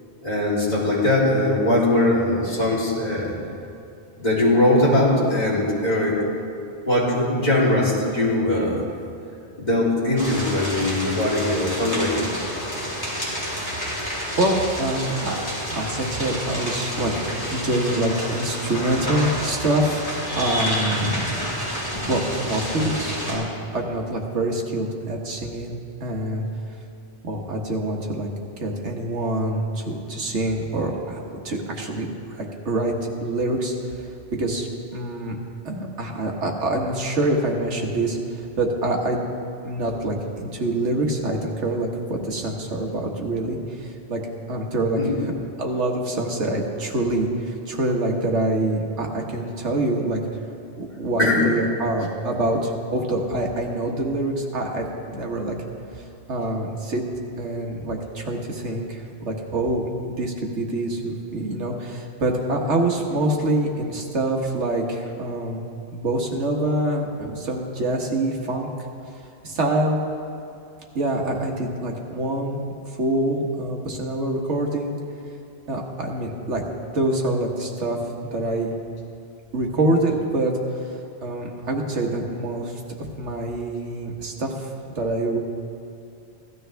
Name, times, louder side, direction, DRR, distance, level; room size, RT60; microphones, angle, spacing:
voice 1, 0.2-3.3 4.2-6.2 6.9-8.8 9.6-12.3 45.0-45.1 51.2-51.5, left 1 dB, 40° left, -9 dB, 3.5 m, -21 dB
sound 1, 10.2-23.3, equal, 20° left, 3.7 m, -29 dB
voice 2, 14.4-15.4 15.7-17.1 17.5-21.1 22.1-23.5 23.7-26.4 27.2-28.3 28.6-32.9 33.2-33.7 34.3-34.7 34.9-35.4 35.6-38.2 38.6-39.2 39.6-44.2 44.5-45.0 45.6-50.2 50.8-54.9 55.1-55.5 56.3-57.0 57.4-65.6 65.9-68.7 69.4-70.0 70.9-72.6 73.0-75.0 75.7-76.6 76.9-78.7 79.5-80.5 81.2-82.7 83.2-84.5 84.9-85.4, right 1 dB, 80° right, 1 dB, 1.6 m, -25 dB
16.0 x 12.5 x 3.4 m, 2.6 s
omnidirectional pair, 1.2 m